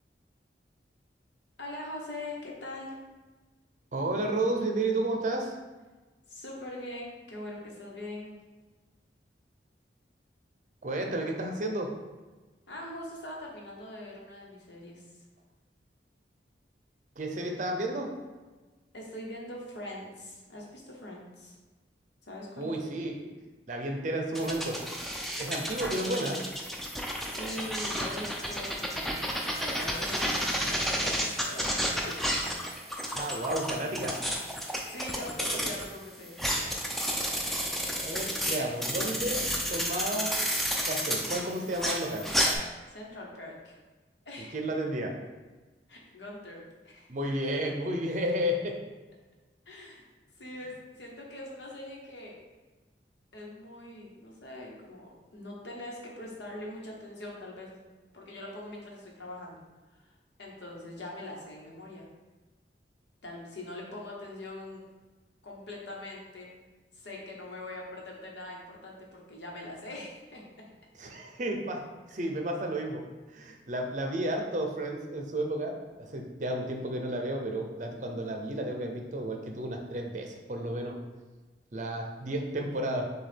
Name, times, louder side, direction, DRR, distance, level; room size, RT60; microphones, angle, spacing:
voice 1, 1.6-3.0 6.3-8.3 12.7-15.0 18.9-21.5 22.2-22.7 27.1-29.2 29.6-32.3 34.6-36.3 38.5-38.7 42.9-43.8 44.2-44.5 45.9-47.1 49.7-50.1 50.4-52.3 53.3-57.8 58.1-59.6 59.9-62.1 63.2-64.8 65.4-66.5 66.9-70.4, left 1 dB, 80° left, -2 dB, 1.1 m, -42 dB
voice 2, 3.9-5.6 10.8-11.9 17.2-18.1 22.6-23.4 23.7-24.8 25.4-26.4 33.1-34.2 38.0-40.4 40.8-42.3 44.4-45.2 47.1-48.8 71.0-73.0 73.3-81.0 81.7-83.1, right 1 dB, 45° right, 2 dB, 0.6 m, -32 dB
sound 1, 24.3-35.9 36.3-42.6, equal, ahead, 0.4 m, -31 dB
6.4 x 2.4 x 3.4 m, 1.3 s
head